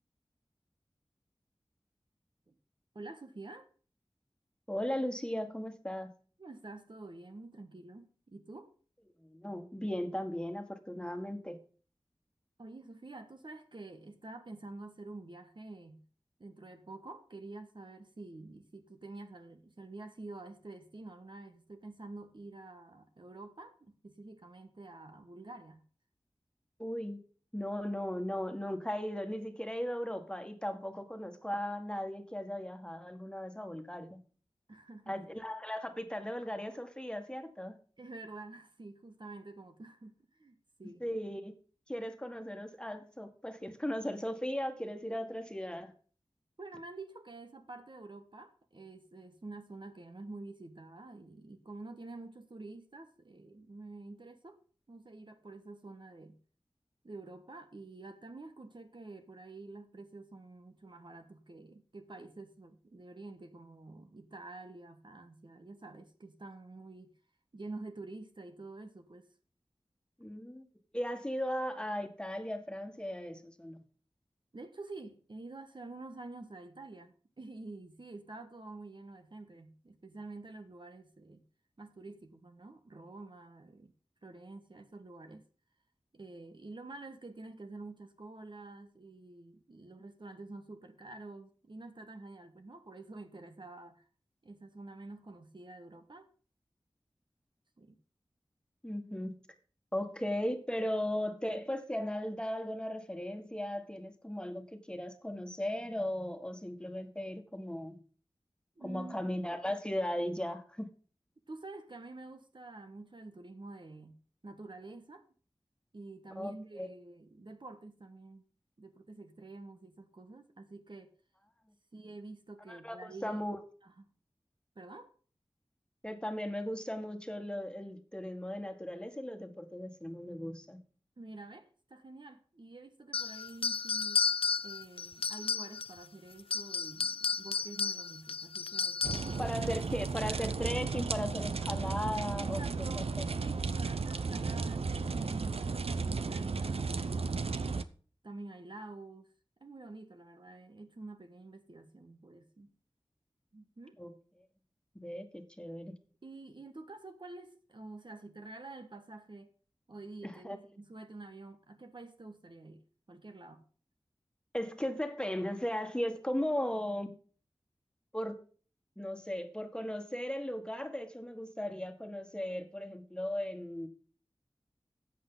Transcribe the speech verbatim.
Hola Sofía, Hola Lucía, ¿cómo estás? ¿cómo estás? ¿Todo bien? Muy tranquilo. ¿Y tú? No, bien también, afortunadamente. Oye Sofía, tú sabes que estaba pensando hacer un viaje dentro de poco. Quería saber si, si tú tenías, al- si habías ido a este destino alguna vez. Estoy pensando ir a Europa, específicamente a Bulgaria. Uy, no, no, no, nunca he ido, ni siquiera he ido a Europa y tampoco conozco a nadie que haya viajado alguna vez a Bulgaria. Ah, La, Ya. la capital de Bulgaria es Sofía, ¿cierto? Es verdad, sí, justamente como tú. Sí. Sí, ¿quieres conoceros a, So- pues quieres conocer Sofía o quieres ir a otra ciudad? Bueno, me han dicho que esa parte de Europa es, es una zona que no es muy visitada y, y como no tiene muchos turistas, eh, me interesó, no sé, ir a por esa zona de, de Europa y ah, también escuché que por ahí los precios son mucho más baratos que, que países de Oriente como Italia, Francia, ya sabes, que están muy llenos de turistas y todo eso, pues. Mm, ¿Y has ido a, a Italia, Francia y a esos o no? De hecho, sí, he ido hace algunos años a Italia y sí, estaba todo muy lleno de gente, especialmente en los lugares eh, más turísticos, pues, ¿no? Roma, eh, Florencia, esos lugares. Eh, y lo malo es que tienes que hacer muchas colas y los restaurantes son súper caros y no está tan genial, pues, ¿no? Por eso me interesaba esa zona menos conocida de Europa. Sí. Ujú. Ok, pero te, pues te han al- dado alguna referencia, ¿tienes como algo que quieras conocer o, o simplemente ir como, como a Mm, caminar la ciudad y ya? Tú sabes que a mí me gusta mucho el turismo de naturaleza y también Ok. de deportes, también deportes extremos y esas cosas. Así que sí he visto A mí que por me gusta ahí, mucho, ajá, ¿perdón? que también me gusta mucho lo- el turismo de naturaleza y los deportes extremos me gustan. Mira, ¿ves? Está genial. Y he visto que por ahí sí eh, hay lugares para hacer eso y bosques muy bonitos. Así que, ¿Para hacer qué? ¿Para hacer trekking, para hacer escalada o qué exacto, pasa? sí, para hacer escalada, trekking, para hacer montaña. eh, también hay lagos. Es muy bonito, la verdad. He hecho una pequeña investigación por eso. Ujú. Ok, ve, qué chévere. Y, y en tu caso, ¿cuál es, o sea, si te regalan el pasaje hoy día y te dicen, súbete un avión, ¿a qué país te gustaría ir? Cualquier lado. Es que depende, o sea, si es como por, no sé, por conocer el lugar, de hecho me gustaría conocer, por ejemplo, en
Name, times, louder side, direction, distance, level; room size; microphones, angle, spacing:
voice 1, 2.9-3.7 6.4-8.7 12.6-16.0 16.4-25.8 34.7-35.3 38.0-41.0 46.6-54.6 54.9-56.4 57.0-67.1 67.5-69.3 74.5-81.4 81.8-83.9 84.2-85.5 86.1-94.0 94.4-96.3 97.8-98.0 108.8-109.3 111.5-115.3 115.9-118.5 118.8-121.1 121.9-123.4 123.8-123.9 124.7-125.1 131.2-134.3 134.6-139.0 139.4-139.5 140.0-140.1 142.4-147.6 148.2-149.3 149.6-152.7 153.5-154.0 156.2-159.5 159.9-162.8 163.1-163.6, right 2 dB, 55° right, 1.4 m, -48 dB
voice 2, 4.7-6.1 9.2-11.6 26.8-27.2 27.5-34.2 35.1-37.7 41.0-41.5 41.9-45.9 70.2-70.7 70.9-73.8 98.8-99.3 99.9-108.0 108.8-110.9 116.3-116.9 122.7-123.6 126.0-130.8 139.4-143.3 154.0-154.1 154.9-155.9 160.2-160.6 164.5-167.1 168.1-168.4 169.0-173.9, equal, 10° left, 1.7 m, -37 dB
sound 1, 133.1-136.0 136.4-139.4, left 5 dB, 70° left, 0.5 m, -33 dB
sound 2, 139.0-147.8, right 4 dB, 90° right, 0.7 m, -34 dB
14.0 x 8.6 x 3.9 m
wide cardioid pair, 70°, 10 cm